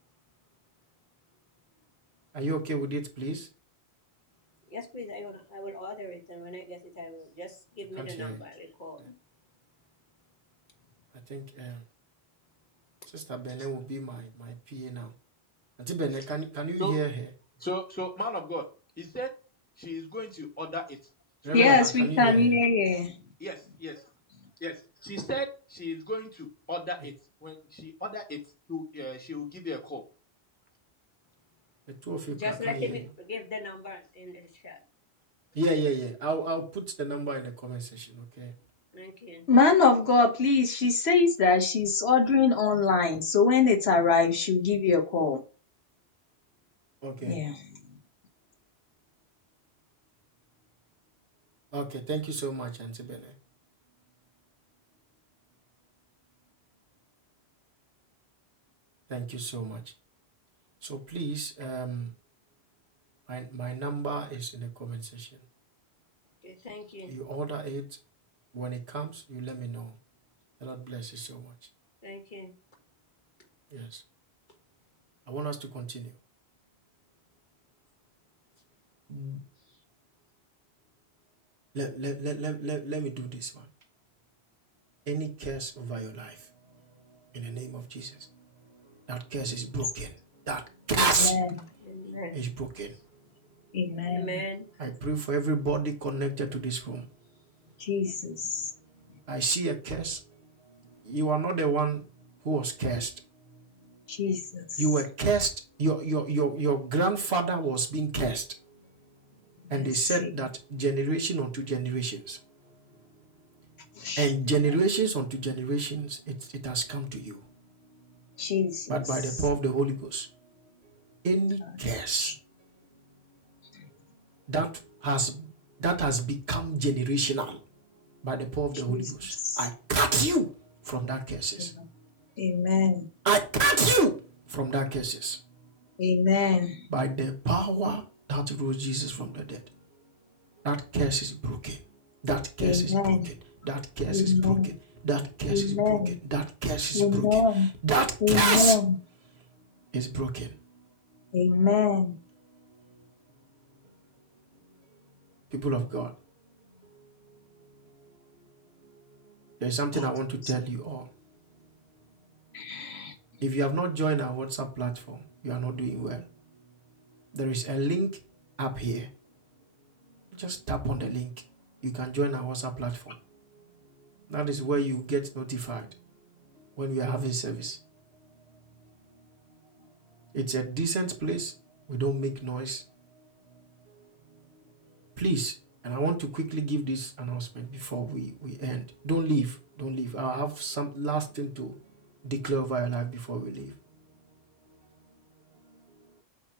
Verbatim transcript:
Are you okay with it, please? Yes, please. I will. I will order it, and when I get it, I will just give me the number. I will call. I think um, Sister Bene will be my my P A now. Auntie Bene, can can you so, hear her? So, so man of God, he said she is going to order it. Remember, yes, we can hear you. Yes, yes, yes. She said she is going to order it. When she order it, to, uh, she will give you a call. The two of you just let him give the number in the chat. Yeah, yeah, yeah. I'll I'll put the number in the comment section. Okay. Thank you. Man of God, please. She says that she's ordering online, so when it arrives, she'll give you a call. Okay. Yeah. Okay. Thank you so much, Auntie Bene. Thank you so much. So please, um, my my number is in the comment section. Okay, thank you. You order it. When it comes, you let me know. The Lord bless you so much. Thank you. Yes. I want us to continue. Let, let, let, let, let, let me do this one. Any curse over your life, in the name of Jesus, that curse is broken. That curse Amen. Is broken. Amen. I pray for everybody connected to this room. Jesus. I see a curse. You are not the one who was cursed. Jesus. You were cursed. Your, your, your, your grandfather was being cursed. And they said that generation unto generations. And generations unto generations, it, it has come to you. Jesus. But by the power of the Holy Ghost, any curse that has that has become generational, by the power of the Holy Ghost, I cut you from that curses. Amen. I cut you from that curses. Amen. By the power that rose Jesus from the dead, that curse is broken. That curse Amen. Is broken. That curse Amen. Is broken. That curse Amen. Is broken. That curse is Amen. Broken. That curse Amen. Is broken. Amen. People of God, there's something I want to tell you all. If you have not joined our WhatsApp platform, you are not doing well. There is a link up here. Just tap on the link. You can join our WhatsApp platform. That is where you get notified when we are having service. It's a decent place. We don't make noise. Please, and I want to quickly give this announcement before we, we end. Don't leave. Don't leave. I have some last thing to declare over your life before we leave.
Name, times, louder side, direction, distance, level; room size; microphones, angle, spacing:
voice 1, 2.3-3.5 8.0-8.4 11.3-11.8 13.1-15.1 15.8-17.3 21.4-22.5 32.1-33.0 35.5-38.5 47.0-47.4 51.7-53.3 59.1-59.8 60.9-62.1 63.3-65.3 67.1-67.8 68.5-69.9 70.6-71.4 73.7-74.0 75.3-76.1 79.1-79.4 81.7-83.6 85.1-86.4 87.3-88.1 89.1-90.1 90.5-90.6 90.9-91.3 92.3-92.9 94.8-97.0 99.3-100.2 101.0-102.0 102.4-103.1 104.8-105.5 105.8-108.4 109.7-112.4 114.2-116.4 116.6-117.4 118.9-120.3 121.2-122.3 124.5-124.7 125.0-125.5 125.8-127.6 128.2-130.5 130.9-131.7 133.2-134.1 134.5-135.4 136.9-138.0 138.3-139.6 140.6-141.8 142.2-143.3 143.6-144.7 145.0-148.8 149.9-150.5 155.5-156.1 159.6-161.0 163.4-166.2 167.3-168.1 168.6-169.1 170.3-171.3 171.8-173.1 174.3-175.9 176.8-177.8 180.3-181.5 181.9-182.8 185.2-185.5 185.8-191.7 192.2-193.7, right 3 dB, 75° right, 1.6 m, -30 dB
voice 2, 4.7-9.2 13.5-13.7 32.3-34.8 38.9-39.4 66.4-67.1 72.0-72.5 79.7-79.8 91.8-92.5 92.9-93.0 94.0-94.7 97.8-97.9, left 2 dB, 50° left, 1.5 m, -39 dB
voice 3, 17.6-18.7 19.0-19.3 19.8-21.0 21.4-22.2 23.4-24.1 24.6-27.1 27.4-28.4 28.7-30.0, equal, 10° left, 1.3 m, -36 dB
voice 4, 21.5-23.2 39.5-45.4 47.2-47.7 91.0-91.5 93.7-94.4 97.8-98.7 104.1-104.8 109.6-109.9 110.2-110.3 114.0-114.3 118.4-119.0 122.2-122.3 123.7-123.8 128.9-129.0 129.4-129.6 131.6-131.8 132.4-133.1 136.0-136.9 142.6-143.3 144.1-144.7 145.5-146.2 146.9-147.7 148.2-148.9 151.3-152.2 159.9-160.0 162.5-163.1, left 4 dB, 75° left, 1.4 m, -24 dB
7.9 x 2.9 x 5.8 m
omnidirectional pair, 1.1 m